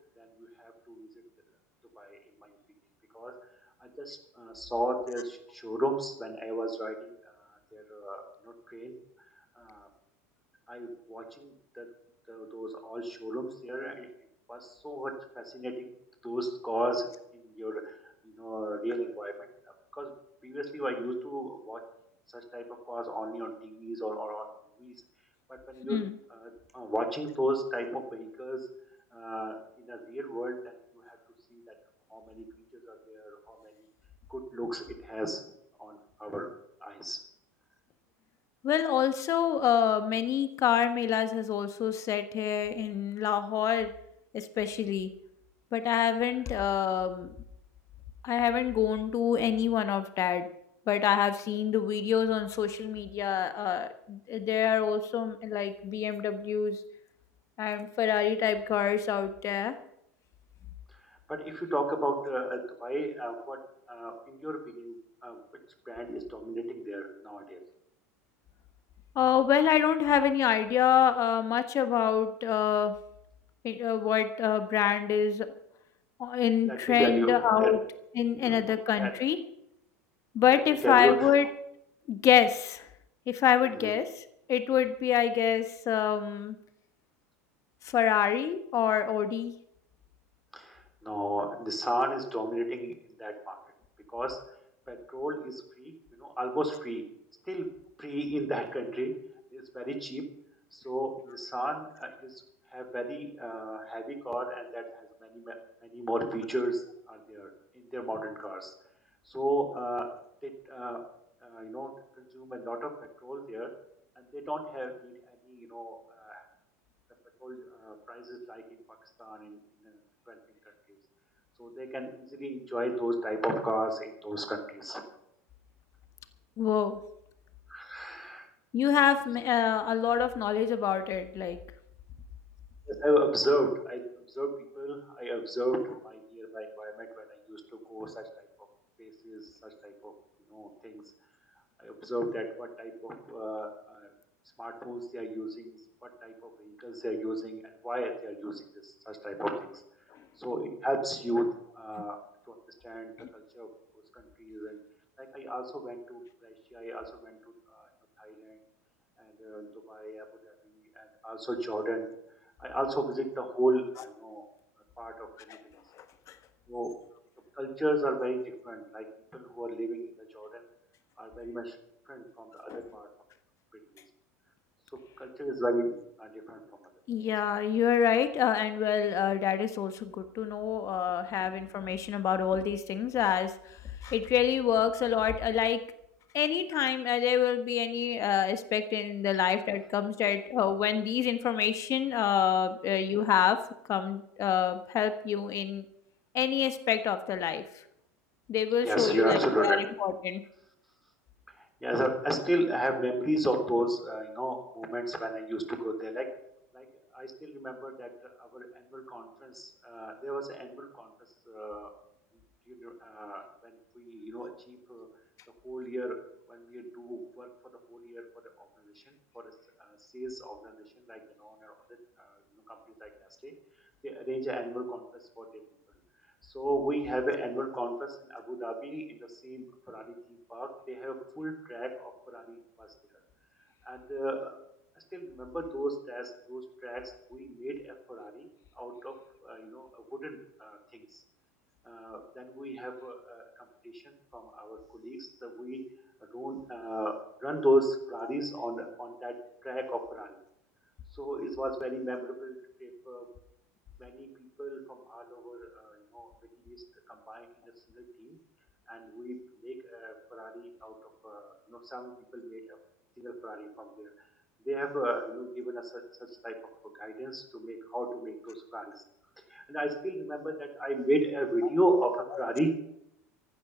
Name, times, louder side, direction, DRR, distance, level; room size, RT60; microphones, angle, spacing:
voice 1, 0.2-1.1 2.0-2.2 3.1-3.3 4.0-7.1 7.7-9.0 9.6-9.9 10.7-11.9 12.3-14.1 14.5-15.9 16.2-17.9 18.2-19.3 19.9-20.1 20.4-21.8 22.3-24.5 24.8-24.9 25.5-26.0 26.3-28.7 29.1-30.7 31.1-31.2 31.5-31.6 32.1-32.5 32.9-33.6 34.3-35.4 35.8-36.5 36.8-37.2 61.3-63.6 63.9-65.0 65.2-65.4 65.9-67.6 76.7-77.3 77.6-77.7 78.4-78.6 79.0-79.1 80.5-81.1 83.8-83.9 90.5-92.9 93.2-93.6 94.1-94.4 94.9-97.0 97.5-97.7 98.0-99.1 99.5-100.2 100.7-102.4 102.7-105.5 105.8-106.8 107.1-107.5 107.8-108.7 109.3-110.1 110.4-111.0 111.4-111.9 112.3-112.9 113.2-113.7 114.2-115.1 115.5-116.4 117.4-118.6 119.2-119.6 120.3-120.4 121.6-125.0 127.7-128.5 132.9-134.5 134.8-137.6 137.9-138.2 139.0-140.1 140.5-141.0 141.8-144.1 144.6-145.8 146.2-149.8 150.4-151.5 151.8-152.2 152.5-152.6 152.8-153.7 154.1-154.8 155.2-157.4 157.7-157.9 158.2-158.6 159.2-162.1 162.6-164.5 165.0-165.6 166.7-166.9 167.5-169.1 169.3-170.1 170.3-170.6 171.2-171.8 172.1-173.1 175.2-176.6 198.8-199.8 201.8-206.2 206.7-206.9 207.1-211.1 211.5-211.9 212.7-215.1 215.6-216.2 216.5-217.5 217.9-218.2 219.4-219.5 220.1-220.7 221.1-221.7 222.2-222.3 222.7-222.8 223.0-223.1 223.4-223.5 224.0-225.0 225.4-225.5 226.5-229.2 229.4-230.0 230.5-232.9 233.9-234.6 235.1-238.5 238.8-239.2 239.4-241.2 241.9-243.6 243.9-244.0 244.3-245.8 246.3-249.4 249.6-250.3 251.2-252.6 252.8-253.3 254.0-254.3 254.6-256.3 256.7-256.8 257.1-257.5 257.9-258.4 258.9-259.4 259.6-260.9 261.2-262.6 263.2-264.1 264.7-266.0 266.4-266.5 267.0-268.9 269.5-272.8, equal, ahead, 5 dB, 3.5 m, -34 dB
voice 2, 38.6-43.9 44.3-45.1 45.7-47.3 48.2-50.5 50.9-56.8 57.6-59.7 69.1-72.9 73.6-75.5 76.2-77.8 78.1-79.4 80.3-81.5 82.1-82.9 83.3-86.5 87.8-89.5 126.6-127.0 128.7-131.6 153.2-153.3 165.5-165.6 166.0-166.4 172.7-172.8 177.1-185.8 186.3-193.6 193.9-195.8 196.3-197.6 198.5-200.4 272.3-272.4, left 9 dB, 35° left, 11 dB, 1.4 m, -27 dB
14.5 x 13.0 x 5.6 m, 0.75 s
figure-of-eight pair, 80°, 9 cm